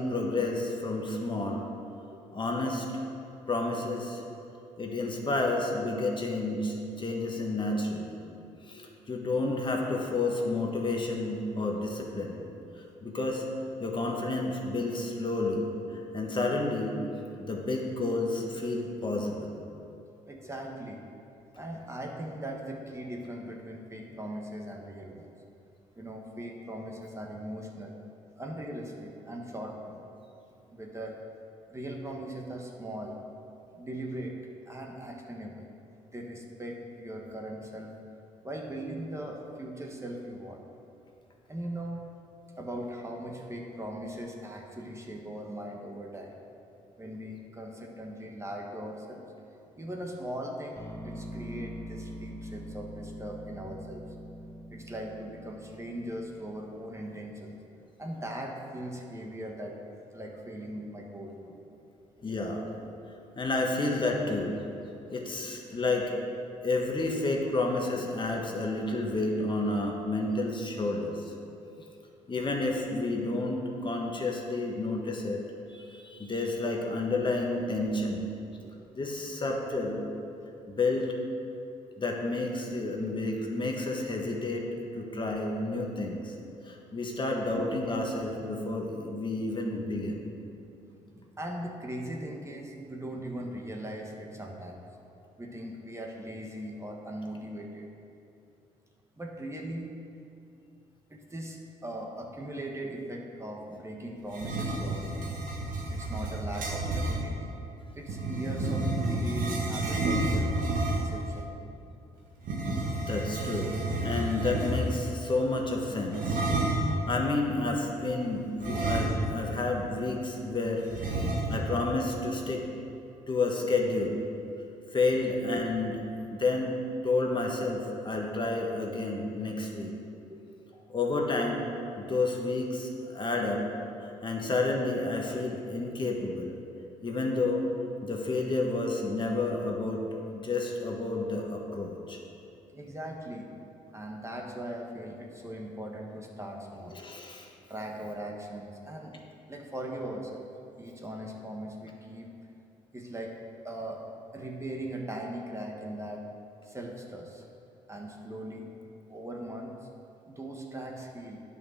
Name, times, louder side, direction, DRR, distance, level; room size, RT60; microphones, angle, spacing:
voice 1, 0.0-1.6 2.3-3.0 3.5-4.2 4.8-8.2 8.6-12.4 12.7-13.4 13.8-17.0 17.4-19.5 62.2-62.6 63.3-64.6 65.1-66.3 66.6-71.3 72.3-75.4 75.7-78.3 78.9-80.0 80.7-81.1 82.0-84.6 84.9-86.3 86.6-90.2 112.9-113.7 114.0-116.4 116.7-122.6 123.3-124.2 124.9-126.0 126.3-126.8 127.0-129.9 130.9-131.7 132.0-133.6 134.0-136.5 137.0-137.7 138.0-142.2 146.9-147.5, left 2 dB, 35° left, 0 dB, 1.5 m, -30 dB
voice 2, 20.3-21.0 21.6-25.2 26.0-27.9 28.4-30.0 30.7-31.2 31.7-33.2 33.8-34.3 34.7-35.7 36.1-38.0 38.4-40.6 41.5-42.0 42.6-46.3 47.0-49.2 49.8-54.0 54.7-57.6 58.0-59.7 60.1-61.3 78.6-78.7 80.6-80.7 84.6-84.7 87.1-87.2 90.8-94.8 95.4-97.9 99.2-99.9 101.1-101.6 101.8-105.3 105.9-107.5 107.9-110.5 110.9-111.5 119.1-119.2 121.3-121.4 130.3-130.4 142.7-143.5 143.9-147.0 147.7-149.1 149.5-150.4 150.8-152.3 152.9-153.3 153.6-154.0 154.3-156.2 156.6-157.4 157.9-158.7 159.1-159.7 160.3-161.4, right 1 dB, 20° right, 0 dB, 1.4 m, -39 dB
sound 1, 50.8-56.8, equal, 15° left, 1.5 m, -43 dB
sound 2, 104.3-107.2 108.1-111.2 112.4-115.0 116.1-117.0 118.6-119.5 119.8-119.9 120.9-121.8, right 2 dB, 70° right, 1.6 m, -30 dB
9.3 x 5.4 x 6.4 m, 2.7 s
supercardioid pair, 60°, 14 cm